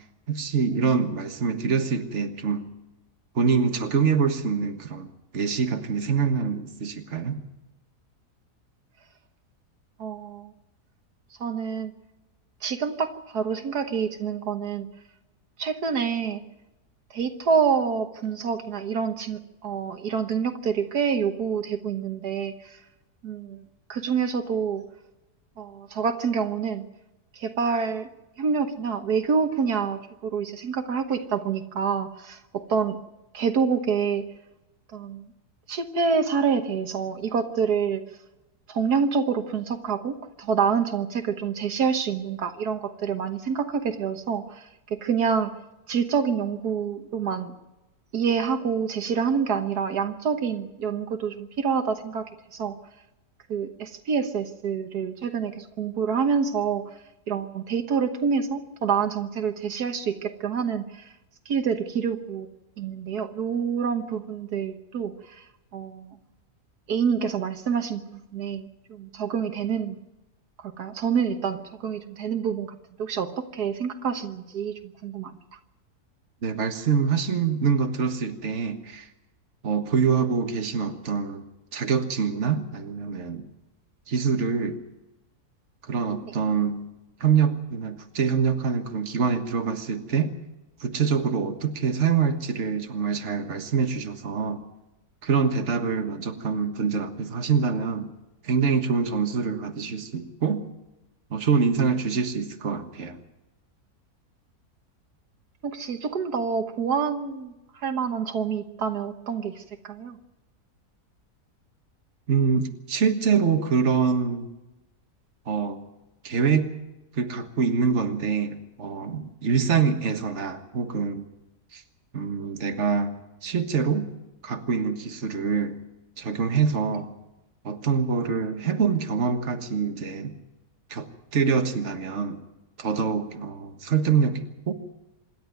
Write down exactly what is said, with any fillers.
혹시 이런 말씀을 드렸을 때 좀 본인이 적용해 볼 수 있는 그런 예시 같은 게 생각나는 거 있으실까요? 어, 저는 지금 딱 바로 생각이 드는 거는 최근에 데이터 분석이나 이런 진- 어, 이런 능력들이 꽤 요구되고 있는데, 음, 그 중에서도 어, 저 같은 경우는 개발 협력이나 외교 분야 쪽으로 이제 생각을 하고 있다 보니까 어떤 개도국의 어떤 실패 사례에 대해서 이것들을 정량적으로 분석하고 더 나은 정책을 좀 제시할 수 있는가 이런 것들을 많이 생각하게 되어서 이게 그냥 질적인 연구로만 이해하고 제시를 하는 게 아니라 양적인 연구도 좀 필요하다 생각이 돼서 그 에스피에스에스를 최근에 계속 공부를 하면서 이런 데이터를 통해서 더 나은 정책을 제시할 수 있게끔 하는 스킬들을 기르고 있는데요. 이런 부분들도 어, A님께서 말씀하신 부분에 좀 적용이 되는 걸까요? 저는 일단 적용이 좀 되는 부분 같은데 혹시 어떻게 생각하시는지 좀 궁금합니다. 네, 말씀하시는 거 들었을 때 어, 보유하고 계신 어떤 자격증이나 아니면은 기술을 그런 네. 어떤 협력이나 국제 협력하는 그런 기관에 들어갔을 때 구체적으로 어떻게 사용할지를 정말 잘 말씀해 주셔서 그런 대답을 만족한 분들 앞에서 하신다면 굉장히 좋은 점수를 받으실 수 있고 어, 좋은 인상을 주실 수 있을 것 같아요. 혹시 조금 더 보완할 만한 점이 있다면 어떤 게 있을까요? 음, 실제로 그런 어, 계획을 갖고 있는 건데 어, 일상에서나 혹은 음, 내가 실제로 갖고 있는 기술을 적용해서 어떤 거를 해본 경험까지 이제 곁들여진다면 더더욱 어, 설득력 있고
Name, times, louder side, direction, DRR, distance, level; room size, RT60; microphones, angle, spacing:
voice 1, 0.3-2.7 3.3-7.4 76.4-79.1 79.6-81.4 81.7-83.5 84.1-84.8 85.8-86.8 87.2-90.4 90.8-94.6 95.2-98.1 98.4-100.7 101.3-103.2 112.3-114.5 115.5-115.8 116.2-116.7 117.1-121.2 121.7-121.8 122.1-123.1 123.4-124.1 124.4-125.8 126.2-127.1 127.6-130.3 130.9-131.1 131.3-132.4 132.8-134.7, right 6 dB, 45° right, 6 dB, 1.8 m, -25 dB
voice 2, 10.0-10.5 11.4-11.9 12.6-14.9 15.6-16.4 17.1-22.8 23.2-23.6 23.9-24.8 25.6-26.8 27.3-28.1 28.4-33.0 33.3-34.3 34.9-35.3 35.7-38.0 38.7-44.7 45.0-45.5 45.9-47.5 48.1-52.7 53.5-56.9 57.3-61.1 61.4-62.5 62.8-65.4 65.7-66.2 66.9-70.0 70.6-75.6 86.2-86.3 105.6-110.2, right 6 dB, 75° right, 7 dB, 1.8 m, -27 dB
26.0 x 11.5 x 9.4 m, 0.99 s
omnidirectional pair, 1.7 m